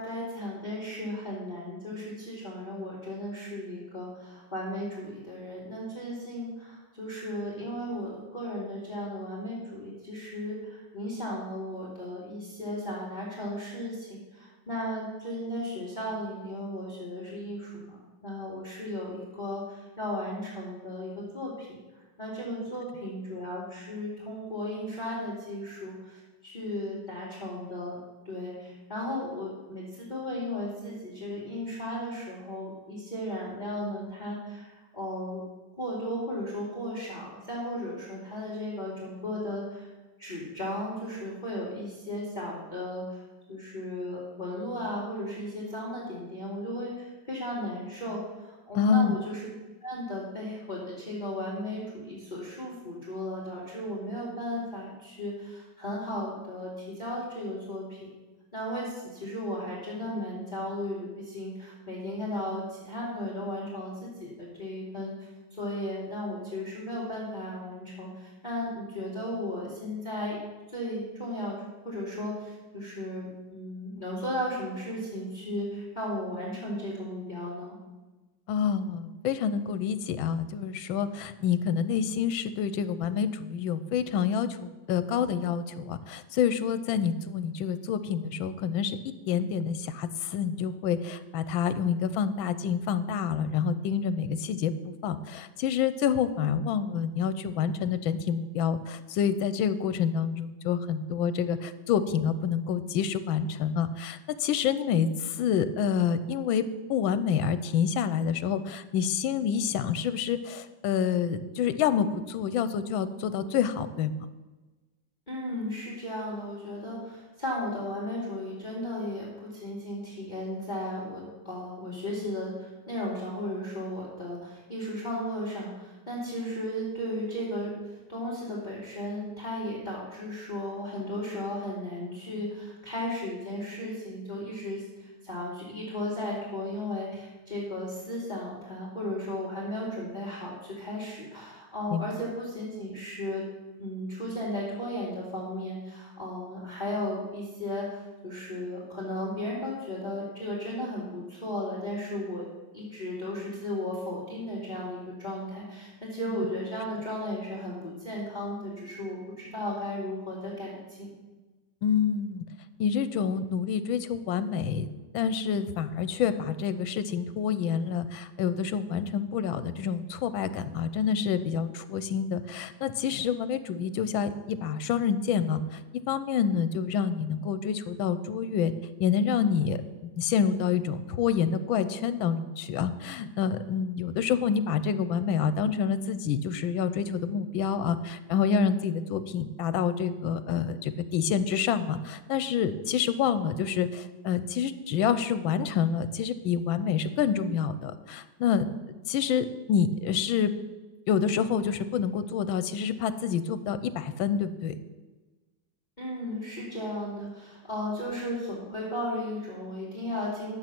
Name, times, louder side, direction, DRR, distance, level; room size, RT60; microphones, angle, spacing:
voice 1, 0.0-21.8 22.2-28.0 28.2-35.4 35.8-39.9 40.2-43.2 43.5-49.5 49.8-58.1 58.5-65.3 65.6-70.4 70.7-77.8 115.3-143.4 143.8-152.5 152.7-161.1 206.0-210.5, left 1 dB, 20° left, -7 dB, 2.5 m, -35 dB
voice 2, 48.7-49.2 78.5-89.0 89.3-94.7 95.0-106.6 106.9-114.3 141.9-142.1 156.3-156.4 161.8-162.4 162.8-164.9 165.1-175.6 176.1-178.7 179.0-198.7 199.1-200.5 201.1-204.8, left 7 dB, 90° left, 13 dB, 1.4 m, -28 dB
11.5 x 7.5 x 6.0 m, 1.2 s
omnidirectional pair, 2.1 m